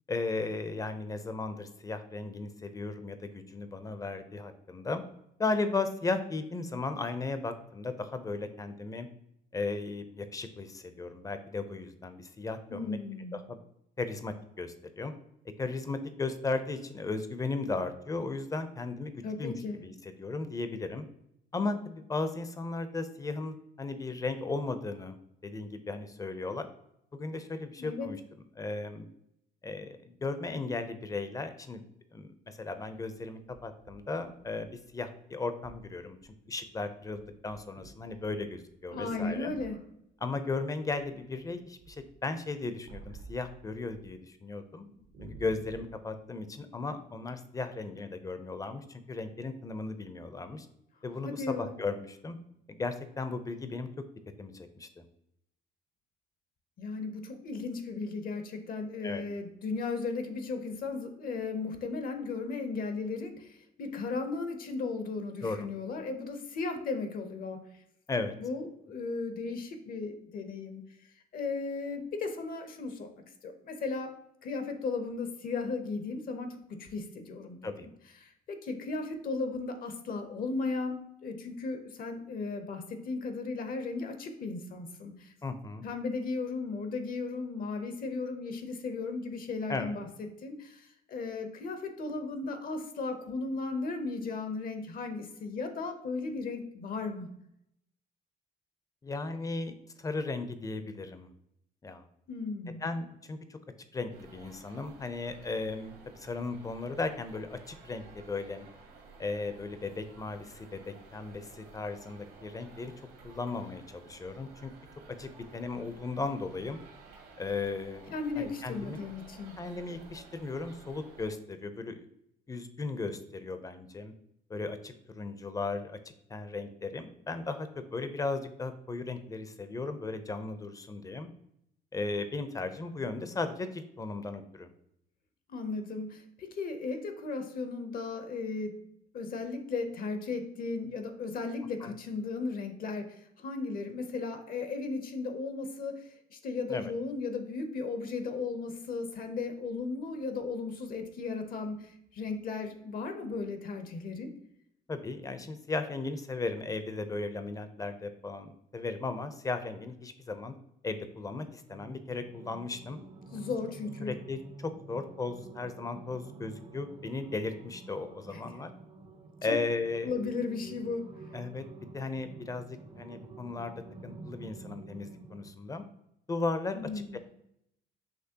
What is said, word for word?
Eee, yani, "Ne zamandır siyah rengini seviyorum ya da gücünü bana verdiği" hakkında. Galiba siyah giydiğim zaman aynaya baktığımda daha, böyle, kendimi, eee, yakışıklı hissediyorum. Belki de bu yüzden. Bir siyah gömlek beni Hımm. daha karizmatik gösteriyor. E, karizmatik gösterdiği için öz güvenim de artıyor. O yüzden kendimi Tabii güçlüymüş gibi ki. hissediyorum diyebilirim. Ama tabii bazı insanlar da siyahın, hani, bir renk olmadığını dediğin gibi, hani, söylüyorlar. Bugün de şöyle bir şey Evet. okumuştum. Emm, eee, görme engelli bireyler şimdi, ımm, mesela ben gözlerimi kapattığımda, eee, bir siyah bir ortam görüyorum. Çünkü ışıklar kırıldıktan sonrasında, hani, böyle gözüküyor vs. Aynen öyle. Ama görme engelli bir birey hiçbir şey ben şey diye düşünüyordum, siyah görüyor diye düşünüyordum. Çünkü gözlerimi kapattığım için ama onlar siyah rengini de görmüyorlarmış. Çünkü renklerin tanımını bilmiyorlarmış ve bunu bu Hadi sabah ya. görmüştüm. E, gerçekten bu bilgi benim çok dikkatimi çekmişti. Yani, bu çok ilginç bir bilgi gerçekten. Evet. Eee, dünya üzerindeki birçok insan zı eee, muhtemelen görme engellilerin bir karanlığın içinde olduğunu Doğru. düşünüyorlar. E, bu da siyah demek oluyor. Evet. Bu, ııı, değişik bir deneyim. Eee, bir de sana şunu sormak istiyorum. Mesela, "Kıyafet dolabımda siyahı giydiğim zaman çok güçlü hissediyorum." Tabii. dedin. Peki, kıyafet dolabında asla olmayan, eee, çünkü sen, eee, bahsettiğin kadarıyla her renge açık bir insansın. Hı hı. "Pembe de giyiyorum, mor da giyiyorum, maviyi seviyorum, yeşili seviyorum." gibi şeylerden Evet. bahsettin. Eee, kıyafet dolabında asla konumlandırmayacağın renk hangisi ya da böyle bir renk var mı? Yani, sarı rengi diyebilirim, ya. Hımm. Neden? Çünkü çok açık renkli bir insanım. Hani, emm, tabii sarının tonları derken, böyle, açık renkli, böyle, eee, böyle, bebek mavisi, bebek pembesi tarzındaki renkleri çok kullanmamaya çalışıyorum. Çünkü çok açık bir tenim olduğundan dolayı, eee, Kendine hani, kendimi yakıştırmadığın için. kendime yakıştırmıyorum, soluk gösteriyor, böyle, üzgün gösteriyor bence. Böyle, açık turuncular, açık ten renkleri. Ben daha çok, böyle, birazcık daha koyu renkleri seviyorum, böyle, canlı dursun diye. Eee, benim tercihim bu yönde sadece cilt tonumdan ötürü. Anladım. Peki, ev dekorasyonunda, eee, özellikle tercih ettiğin ya da Hı özellikle hı. kaçındığın renkler hangileri? Mesela, eee, evin içinde olması, işte, ya da Evet. yoğun ya da büyük bir objede olması sende olumlu ya da olumsuz etki yaratan renkler var mı böyle tercihlerin? Tabii, yani, şimdi siyah rengini severim. Evde de, böyle, laminatlerde falan severim ama siyah rengini hiçbir zaman evde kullanmak istemem. Bir kere kullanmıştım. Zor çünkü. Sürekli çok zor, toz, her zaman toz gözüküyor. Beni delirtmişti o o zamanlar. Çok Eee yapılabilir bir şey bu. Evet, bir de, hani, birazcık, hani, bu konularda takıntılı bir insanım temizlik konusunda. Duvarlar açık renk Hımm.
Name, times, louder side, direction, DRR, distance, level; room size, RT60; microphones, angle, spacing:
voice 1, 0.1-5.0 5.4-9.1 9.5-13.0 13.3-13.6 14.0-15.1 15.6-19.1 19.4-19.5 19.8-21.0 21.5-25.2 25.4-26.7 27.1-28.2 28.6-29.1 29.6-31.8 32.1-36.2 36.5-39.5 40.2-44.9 45.2-50.7 51.0-52.4 52.7-53.9 54.4-55.0 59.0-59.2 65.4-65.7 68.1-68.3 77.6-77.9 85.4-85.8 89.7-90.0 99.0-99.7 100.0-101.3 101.8-102.0 102.8-103.6 103.9-108.7 109.2-112.9 113.2-114.7 115.1-116.8 117.4-119.0 119.6-122.1 122.5-124.1 124.5-126.0 126.3-131.3 131.9-134.7 141.8-141.9 146.7-146.9 154.9-160.5 160.8-163.0 164.0-168.7 169.4-170.1 171.3-171.6 171.9-173.7 174.0-175.8 176.3-176.8 177.1-177.2, left 3 dB, 20° left, 9 dB, 0.5 m, -36 dB
voice 2, 12.7-13.4 19.2-19.8 27.8-28.1 38.9-39.8 51.2-51.7 56.8-67.6 68.4-70.9 71.3-73.1 73.4-74.1 74.4-77.7 78.2-85.3 85.8-90.1 90.4-97.3 102.3-102.8 118.1-119.6 135.5-138.8 139.1-154.3 163.3-164.1 168.3-168.5 170.0-171.1 176.7-177.2, left 4 dB, 60° left, 7 dB, 0.7 m, -36 dB
sound 1, 33.9-35.0 35.6-35.8 36.2-36.7 37.0-39.8 41.0-41.5 41.8-44.1 44.4-44.5 44.8-45.9 46.6-46.7, right 2 dB, 85° right, 1.3 m, -49 dB
sound 2, 104.1-121.3, right 4 dB, 70° right, 1.3 m, -54 dB
sound 3, 161.7-175.5, right 3 dB, 35° right, 0.5 m, -49 dB
5.9 x 3.1 x 2.8 m, 0.76 s
cardioid pair, 90°, 17 cm